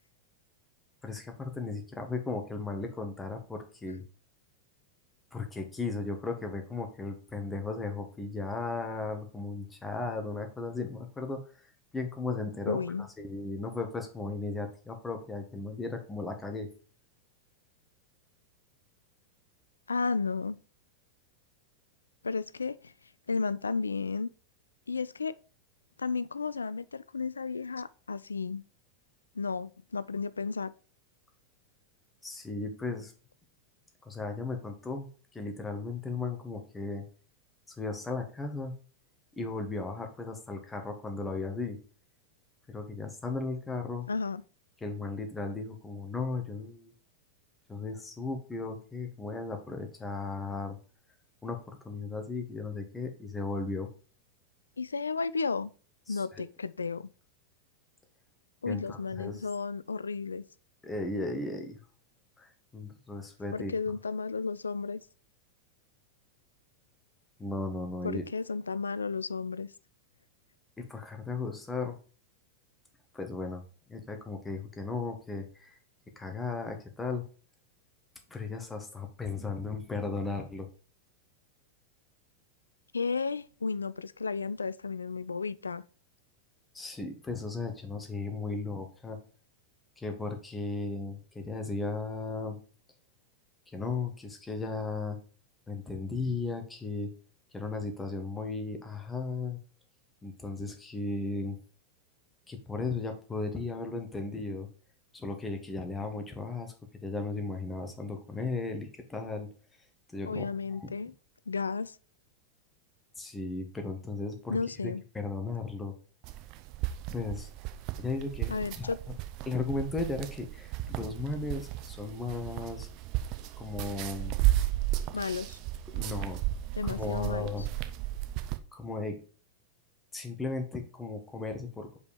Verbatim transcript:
Pero es que aparte ni siquiera fue como que el man le contara porque, porque quiso. Yo creo que fue como que el pendejo se dejó pillar, como un chat, una cosa así. No me acuerdo bien cómo se enteró, pero Uy, sí, no fue pues como iniciativa propia de que no diera como la cagué. ah, no. Pero es que el man también. Y es que también cómo se va a meter con esa vieja así. No, no aprendió a pensar. Sí, pues, o sea, ella me contó que literalmente el man como que subió hasta la casa y volvió a bajar pues hasta el carro cuando lo vio así. Pero que ya estando en el carro, Ajá. que el man literal dijo como, no, yo, yo soy estúpido, que cómo voy a aprovechar una oportunidad así, que yo no sé qué, y se volvió. Y se devolvió. No Sí. te creo. Uy, los manes Entonces, son horribles. ey, ey, ey, ¿Por qué son respetito. tan malos los hombres? No, no, no, ¿Por y, qué son tan malos los hombres? y para acabar de ajustar, pues bueno, ella como que dijo que no, que, que cagada, que tal, pero ella hasta estaba pensando en perdonarlo. ¿Qué? Uy, no, pero es que la vida entonces también es muy bobita. Sí, pues o sea, yo no sé, muy loca, que porque que ella decía que no, que es que ella no entendía, que, que era una situación muy, ajá, entonces que, que por eso ya podría haberlo entendido, solo que, que ya le daba mucho asco, que ella ya no se imaginaba estando con él y qué tal. Entonces yo como, Obviamente, gas, sí, pero entonces, ¿por qué no dice que sé. perdonarlo? Pues ella dice que A ver, yo, la- el argumento de ella era que los manes son más como, malos, no, demasiado como, malos. como de simplemente como comerse por,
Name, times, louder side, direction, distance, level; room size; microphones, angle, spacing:
voice 1, 1.0-4.0 5.3-11.4 11.9-12.8 13.2-16.7 32.2-33.1 34.0-37.1 37.8-38.7 39.4-41.8 42.7-44.1 44.8-46.9 47.7-50.8 51.4-51.6 51.8-53.9 56.1-56.4 58.6-59.4 60.8-61.8 62.4-63.7 67.4-68.2 70.8-72.0 73.1-73.6 73.9-75.7 76.2-77.2 78.3-80.7 86.7-89.2 90.0-92.6 93.7-95.2 95.7-97.1 97.5-99.6 100.2-101.6 102.5-104.7 105.1-106.7 107.0-109.5 110.1-110.5 110.8-110.9 113.2-115.9 117.1-117.5 118.0-118.9 119.4-122.9 123.6-124.3 125.9-126.4 126.8-127.7 128.7-129.2 130.1-132.0, left 3 dB, 10° left, 1.4 m, -36 dB
voice 2, 12.7-13.1 19.9-20.6 22.2-22.9 23.3-24.3 24.9-25.3 26.0-28.6 29.4-30.7 44.1-44.4 54.8-55.7 56.1-57.1 58.6-60.4 63.5-65.0 68.0-69.7 82.9-85.8 110.3-111.1 111.5-112.0 114.5-115.0 118.5-119.0 125.1-125.6 126.8-127.5, left 4 dB, 75° left, 0.3 m, -33 dB
sound 1, 116.2-128.6, right 15 dB, 40° right, 0.7 m, -34 dB
5.1 x 4.7 x 5.0 m
figure-of-eight pair, 90°, 0 cm